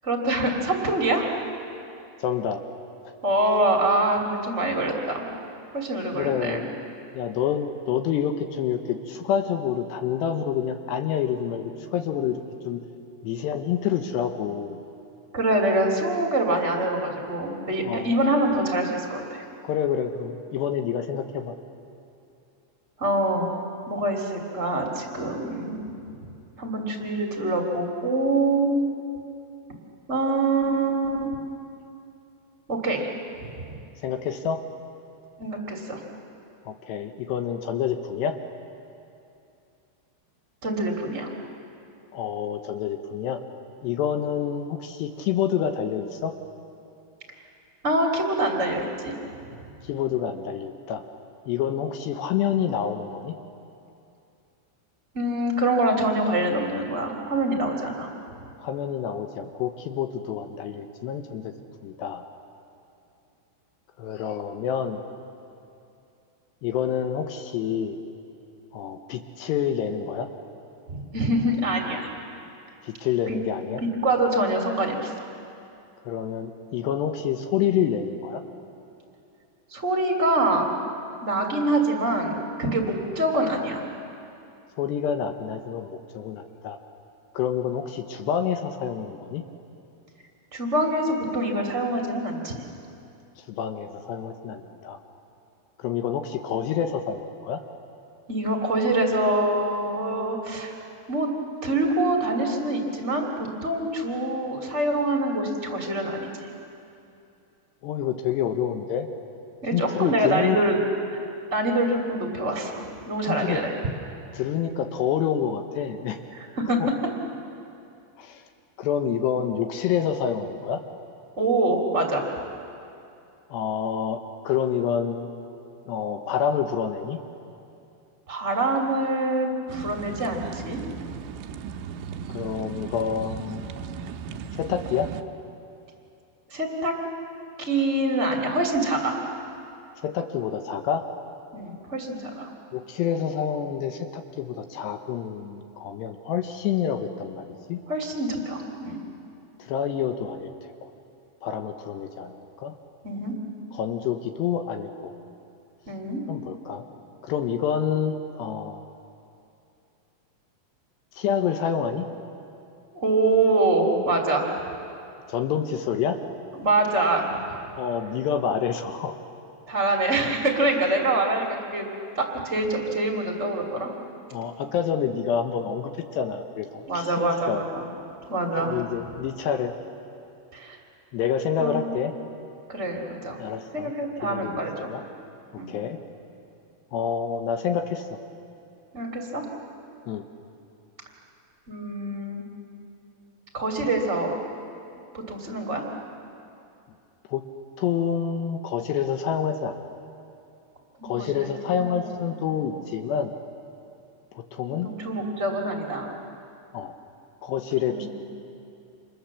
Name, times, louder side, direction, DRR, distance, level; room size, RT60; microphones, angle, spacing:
voice 1, 0.0-1.3 3.2-5.3 5.7-6.7 15.3-19.4 23.0-23.5 23.9-25.8 26.2-26.3 26.6-28.8 30.1-31.4 32.7-33.1 33.4-33.7 35.4-36.0 40.6-41.3 47.8-49.2 55.1-58.1 70.9-72.1 73.3-73.4 74.0-75.3 79.7-80.7 81.2-83.8 90.5-92.7 98.3-100.7 101.1-101.3 101.6-106.3 109.6-110.8 111.5-113.8 116.3-116.8 121.4-122.3 128.3-130.8 136.5-136.9 137.6-139.2 141.5-142.5 147.9-149.0 153.0-153.3 155.9-156.2 162.9-164.5 166.6-167.4 169.7-171.9 172.1-173.9 176.9-177.9 178.3-178.7 180.5-180.8 181.6-182.0 182.7-183.4 183.7-184.9 185.6-185.8 188.9-189.4 191.7-192.4 193.5-194.3 195.1-195.8 201.0-202.0 202.3-202.4 202.7-202.8 204.8-206.1 207.9-208.1, right 2 dB, 20° right, 0 dB, 1.9 m, -25 dB
voice 2, 2.2-2.6 3.0-3.1 6.1-6.7 7.1-12.8 13.2-14.8 17.8-18.1 19.6-21.6 34.0-34.6 36.6-38.4 42.1-43.4 43.8-46.3 49.8-51.0 51.5-53.3 58.6-61.5 61.8-62.2 64.0-65.0 66.6-68.0 68.7-70.3 72.8-73.8 76.0-78.4 84.8-86.8 87.3-89.4 93.4-95.0 95.8-97.6 107.8-109.1 109.7-110.6 113.3-113.6 114.3-116.2 116.8-116.9 118.2-118.4 118.8-120.8 123.5-125.3 125.9-127.2 132.3-133.7 134.5-135.1 140.0-141.0 142.7-147.8 149.6-150.7 151.4-152.7 153.7-155.1 156.3-156.8 157.2-158.8 161.2-162.0 165.3-166.2 167.8-169.1 174.3-176.7 176.9-177.7 178.6-179.7 181.1-182.1 183.4-183.9 184.2-185.0 185.7-186.0 186.9-188.2 190.1-190.3 197.3-197.5 197.8-199.8 201.0-203.3 204.3-204.9 206.7-206.9 207.4-208.1, left 8 dB, 75° left, 6 dB, 3.0 m, -28 dB
sound 1, 129.7-135.2, right 6 dB, 80° right, 3.4 m, -37 dB
30.0 x 27.0 x 7.3 m, 2.6 s
omnidirectional pair, 5.5 m